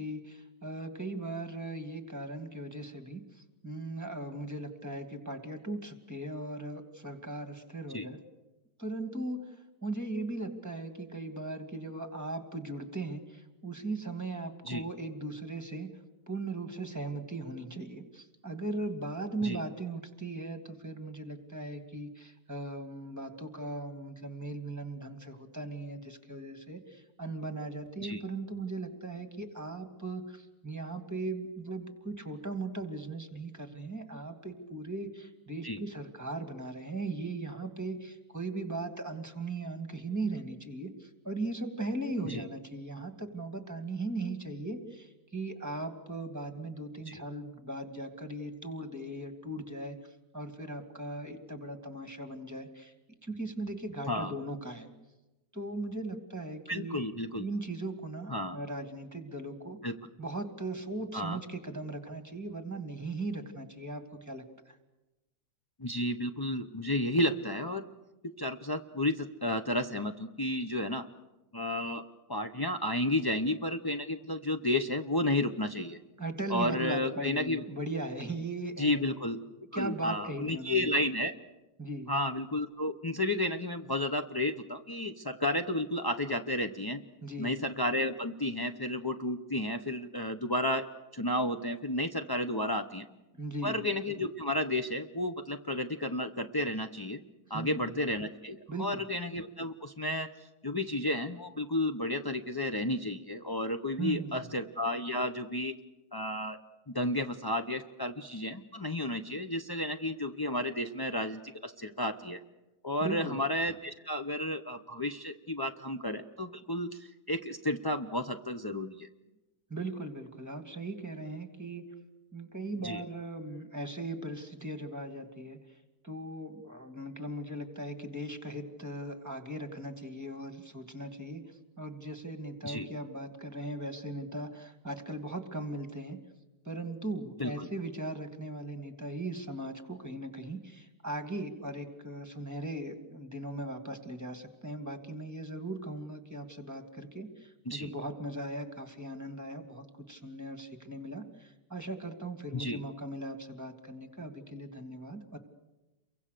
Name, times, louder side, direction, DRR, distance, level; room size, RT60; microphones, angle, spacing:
voice 1, 0.0-8.2 8.8-9.5 9.8-15.9 16.3-50.0 50.3-52.9 53.2-54.9 55.5-57.1 57.4-59.8 60.2-64.8 76.2-79.1 79.7-80.9 81.8-82.1 87.2-87.5 93.4-93.8 97.5-97.9 98.7-99.0 104.0-104.4 113.0-113.4 119.7-121.9 122.3-125.6 126.0-136.2 136.6-155.4, right 2 dB, 10° right, 6 dB, 2.3 m, -38 dB
voice 2, 56.7-57.4 58.3-58.6 59.8-59.9 61.1-61.4 65.8-67.8 68.4-71.1 71.5-72.0 72.3-76.0 76.5-77.6 78.8-79.4 79.7-81.3 82.1-87.0 87.4-90.8 91.1-93.0 93.6-97.2 97.5-105.7 106.1-106.6 106.9-112.4 112.8-119.1 122.8-123.0 132.6-132.9 137.4-137.7 147.7-147.9 152.5-152.8, left 1 dB, 30° left, 7 dB, 0.4 m, -32 dB
29.5 x 23.5 x 6.8 m, 1.0 s
omnidirectional pair, 1.8 m